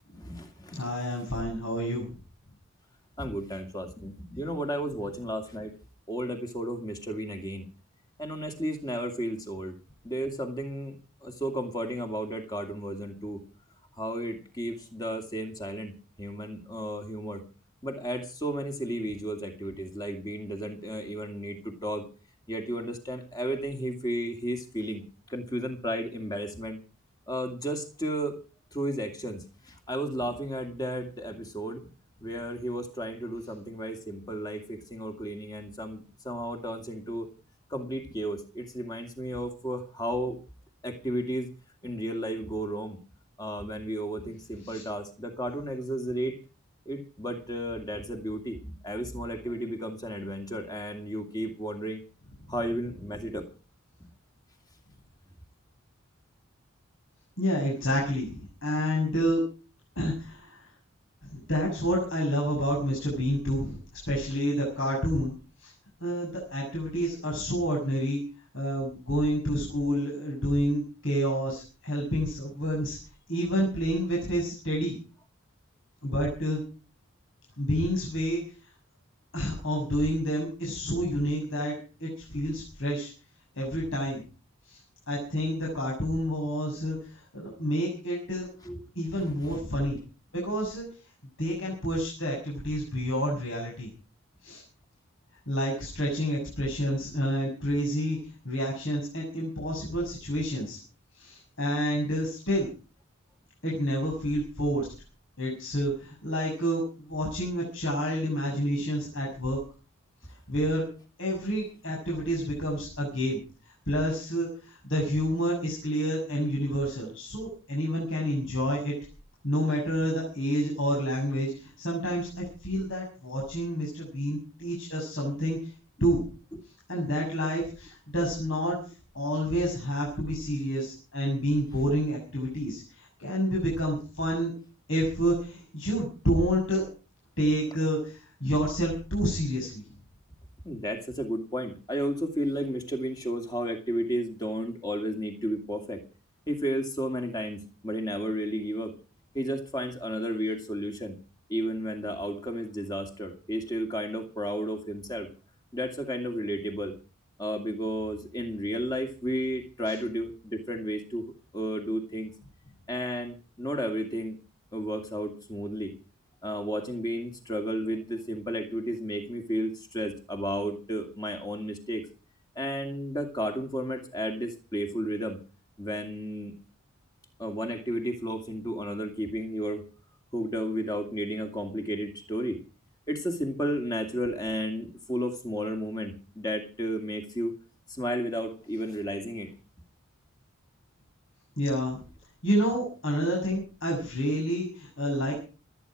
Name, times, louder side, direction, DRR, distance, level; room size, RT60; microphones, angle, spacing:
voice 1, 0.2-0.9 3.2-5.7 6.1-7.7 8.2-9.8 10.0-13.4 14.0-17.4 17.8-22.0 22.5-25.0 25.3-26.8 27.3-28.4 28.7-31.8 32.2-37.3 37.7-40.4 40.8-41.5 41.8-43.0 43.4-46.4 46.9-52.0 52.5-53.5 88.6-88.8 89.1-89.6 140.6-146.0 146.5-148.9 149.3-151.1 151.5-155.3 155.7-157.0 157.4-162.3 162.9-164.4 164.7-165.9 166.4-172.0 172.6-175.4 175.8-176.5 177.4-179.8 180.3-182.6 183.1-187.5 188.0-189.5, equal, 20° left, 4 dB, 2.5 m, -33 dB
voice 2, 0.8-2.1 44.7-44.8 57.4-59.4 59.9-60.7 61.3-63.8 64.0-65.3 65.6-65.7 66.0-68.2 68.5-73.0 73.3-75.0 76.0-76.6 77.6-78.4 79.3-83.1 83.6-84.2 84.7-84.8 85.1-88.5 88.9-90.0 90.3-90.9 91.4-93.9 94.4-94.6 95.5-98.2 98.4-100.8 101.2-102.7 103.6-104.9 105.4-109.6 110.5-110.8 111.2-113.4 113.9-119.0 119.4-125.7 126.0-126.2 126.9-128.8 129.1-134.5 134.9-136.9 137.4-139.8 159.9-160.0 191.6-192.0 192.4-195.3, equal, 65° left, -1 dB, 6.7 m, -29 dB
27.0 x 9.5 x 4.9 m, 0.36 s
head